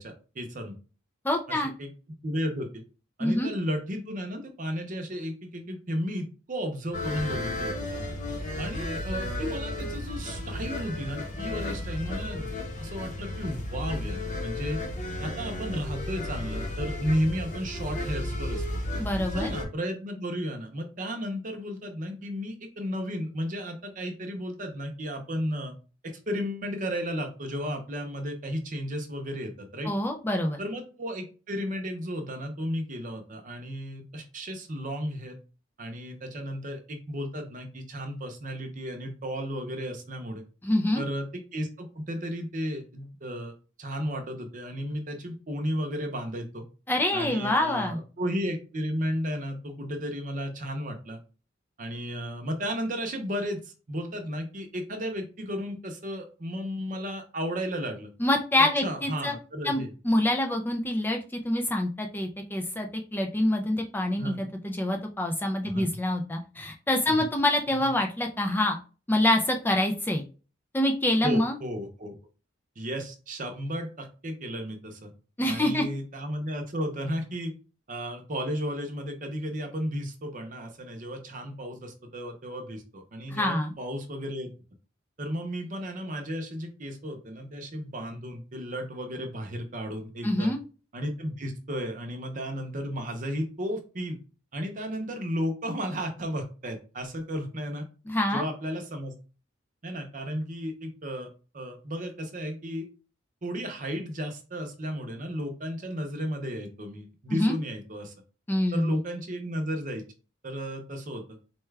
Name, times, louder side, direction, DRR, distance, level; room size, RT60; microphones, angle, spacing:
voice 1, 0.0-0.7 1.5-1.9 2.2-2.8 3.2-8.1 8.6-12.5 12.8-14.8 15.2-18.6 19.3-25.7 26.3-29.9 30.6-35.4 35.8-40.4 40.9-43.5 43.8-46.6 47.1-51.2 51.8-58.1 58.6-59.9 64.2-64.4 65.7-65.9 67.1-67.3 67.7-67.9 71.2-72.2 72.8-75.1 75.5-77.5 77.9-84.5 85.2-90.6 90.9-94.2 94.5-97.8 98.3-99.1 99.8-101.3 101.5-102.9 103.4-108.1 108.7-110.0 110.4-111.2, equal, 40° right, 4 dB, 0.7 m, -34 dB
voice 2, 1.2-1.7 3.2-3.5 19.0-19.5 29.8-30.6 40.6-41.0 46.9-48.0 58.2-59.3 59.6-68.8 69.1-70.2 70.7-71.6 75.4-75.8 83.3-83.7 90.2-90.6 98.1-98.4 107.3-107.6 108.5-109.0, left 1 dB, 10° left, 3 dB, 0.4 m, -26 dB
sound 1, 6.9-19.6, left 1 dB, 40° left, 0.8 m, -33 dB
4.3 x 2.3 x 3.2 m, 0.35 s
head